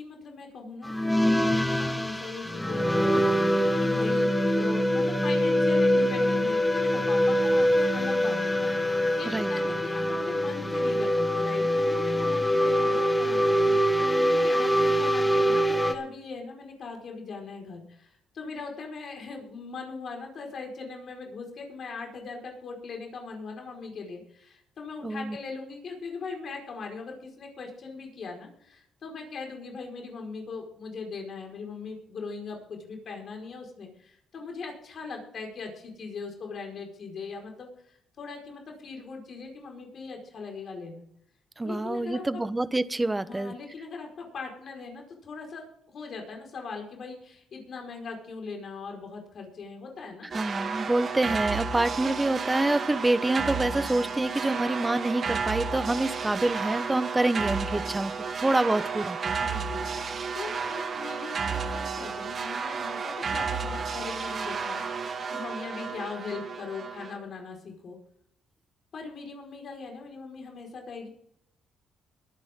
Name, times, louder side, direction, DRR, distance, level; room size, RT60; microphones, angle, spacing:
voice 1, 0.0-41.0 41.6-42.4 43.2-45.7 45.9-50.3 59.3-68.0 68.9-71.1, left 4 dB, 55° left, 2 dB, 4.8 m, -40 dB
sound 1, 0.8-15.9, equal, 5° left, 1.6 m, -24 dB
voice 2, 25.0-25.4 41.6-43.5 50.3-58.1 58.4-59.2, right 2 dB, 15° right, 14 dB, 0.9 m, -26 dB
sound 2, 50.3-67.2, right 5 dB, 50° right, 2.0 m, -32 dB
22.5 x 9.7 x 3.7 m, 0.71 s
cardioid pair, 90°, 0 cm